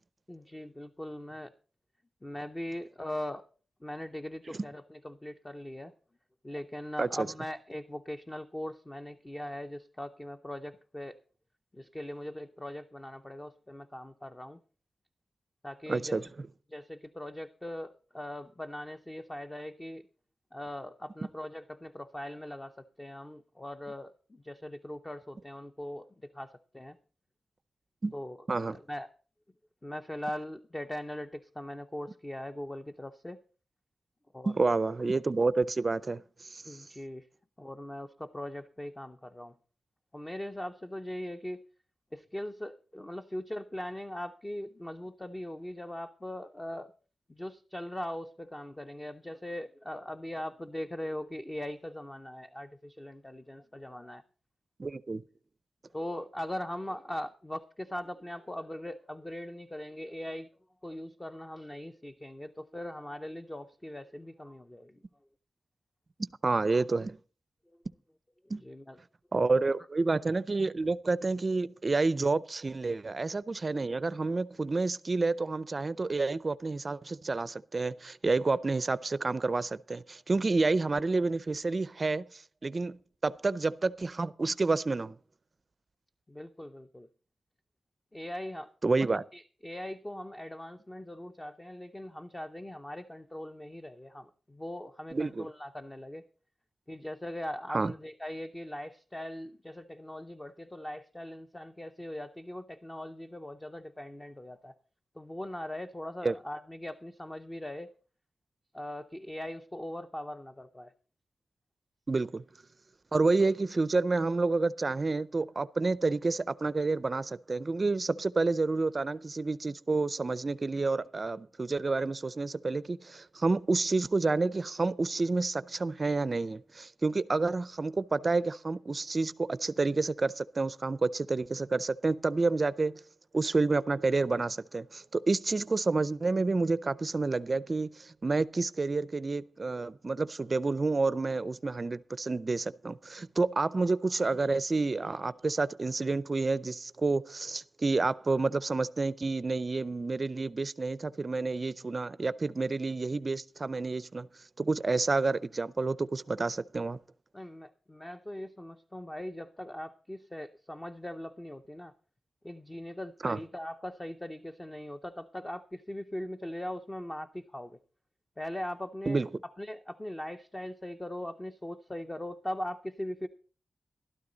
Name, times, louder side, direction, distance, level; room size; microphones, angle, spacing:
voice 1, 0.3-1.5 2.2-3.4 3.8-5.9 6.4-11.2 11.7-14.6 15.6-16.2 16.7-20.0 20.5-27.0 28.1-28.4 28.7-29.1 29.8-33.4 34.3-34.5 36.6-37.3 37.6-39.5 40.1-41.6 42.1-46.9 47.3-54.2 55.9-60.5 60.8-65.0 68.4-69.0 86.3-87.1 88.1-88.7 89.0-96.2 96.9-104.7 105.2-107.9 108.7-110.9 157.3-161.9 162.4-167.8 168.4-169.3 169.6-173.3, left 1 dB, 15° left, 0.6 m, -40 dB
voice 2, 15.9-16.2 28.0-28.1 28.5-28.8 34.5-36.6 54.8-55.2 66.2-67.2 68.5-68.6 69.3-85.2 88.8-89.2 95.1-95.5 97.7-97.9 106.2-106.3 112.1-112.4 113.1-133.0 133.3-154.3 154.6-157.0 163.2-163.4 169.1-169.3, right 3 dB, 40° right, 0.4 m, -29 dB
12.5 x 12.5 x 3.9 m
wide cardioid pair, 110°, 0 cm